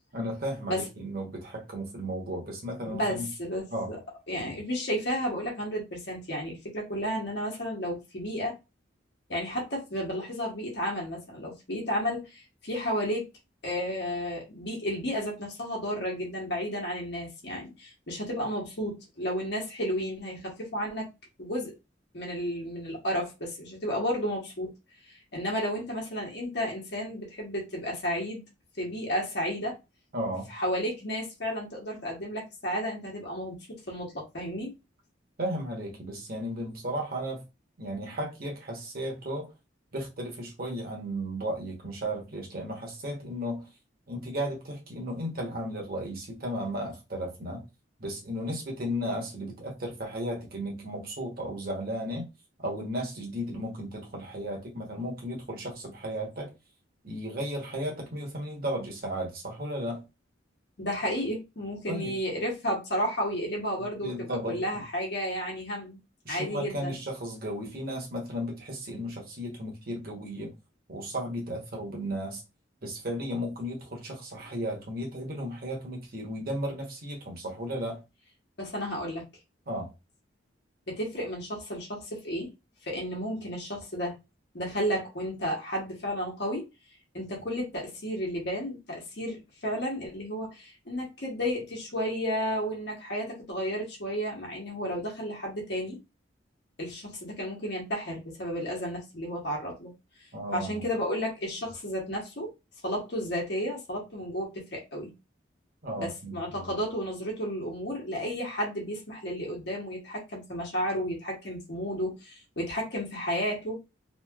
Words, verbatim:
أنا فاهم بس عليك إنه بيتحكموا في الموضوع، بس مثلا هم. بس بس آه. يعني مش شايفاها بقول لك مية في المية. يعني الفكره كلها ان انا مثلا لو في بيئه، يعني حتى في بنلاحظها في بيئه عمل، مثلا لو في بيئه عمل في حواليك آه، بي البيئه ذات نفسها ضاره جدا بعيدا عن الناس. يعني مش هتبقى مبسوط. لو الناس حلوين هيخففوا عنك جزء من ال... من القرف، بس مش هتبقى برضه مبسوط. انما لو انت مثلا انت انسان بتحب تبقى سعيد في بيئه سعيده، آه. حواليك ناس فعلا تقدر تقدم لك السعادة، انت هتبقى مبسوط في المطلق. فاهمني؟ فاهم عليك، بس يعني بصراحة أنا يعني حكيك حسيته بيختلف شوي عن رأيك، مش عارف ليش، لأنه حسيت إنه أنت قاعد بتحكي إنه أنت العامل الرئيسي، تمام ما اختلفنا، بس إنه نسبة الناس اللي بتأثر في حياتك إنك مبسوطة أو زعلانة، أو الناس الجديد اللي ممكن تدخل حياتك، مثلا ممكن يدخل شخص بحياتك يغير حياتك مية وثمانين درجة سعادة، صح ولا لا؟ ده حقيقي، ممكن طيب. يقرفها بصراحة ويقلبها برضو وتبقى بالضبط. كلها حاجة يعني هم شو عادي ما كان جدا. الشخص قوي، في ناس مثلا بتحسي انه شخصيتهم كثير قوية وصعب يتأثروا بالناس، بس فعليا ممكن يدخل شخص على حياتهم يتعب لهم حياتهم كثير ويدمر نفسيتهم، صح ولا لا؟ بس انا هقول لك، اه. بتفرق من شخص لشخص في ايه؟ في ان ممكن الشخص ده دخلك وانت حد فعلا قوي، انت كل التأثير اللي بان تأثير فعلا اللي هو انك اتضايقت شوية وانك حياتك اتغيرت شوية، مع ان هو لو دخل لحد تاني الشخص ده كان ممكن ينتحر بسبب الأذى النفسي اللي هو تعرض له. فعشان اه. كده بقول لك الشخص ذات نفسه صلابته الذاتية، صلابته من جوه بتفرق قوي. اه. بس معتقداته ونظرته للأمور، لأي حد بيسمح للي قدامه يتحكم في مشاعره ويتحكم في موده ويتحكم في حياته،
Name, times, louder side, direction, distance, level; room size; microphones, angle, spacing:
voice 1, 0.1-3.3 3.7-3.9 4.4-4.5 30.1-30.5 35.4-37.4 37.8-39.5 39.9-43.7 44.1-47.7 48.0-52.3 52.6-56.5 57.0-60.0 61.9-62.2 63.8-64.8 66.2-70.5 70.9-72.4 72.8-78.0 79.7-79.9 100.3-100.8 105.8-106.7, equal, 50° right, 1.0 m, -34 dB
voice 2, 2.8-4.0 4.3-8.6 9.3-13.3 13.6-21.1 21.4-21.7 22.1-24.7 25.1-28.4 28.8-29.8 30.5-34.7 60.8-66.0 66.3-67.0 78.6-79.2 80.9-82.5 82.9-84.2 84.5-86.7 87.1-96.0 96.8-99.9 100.5-102.5 102.8-105.1 106.0-113.8, equal, 60° left, 1.0 m, -32 dB
3.0 x 2.8 x 2.3 m
head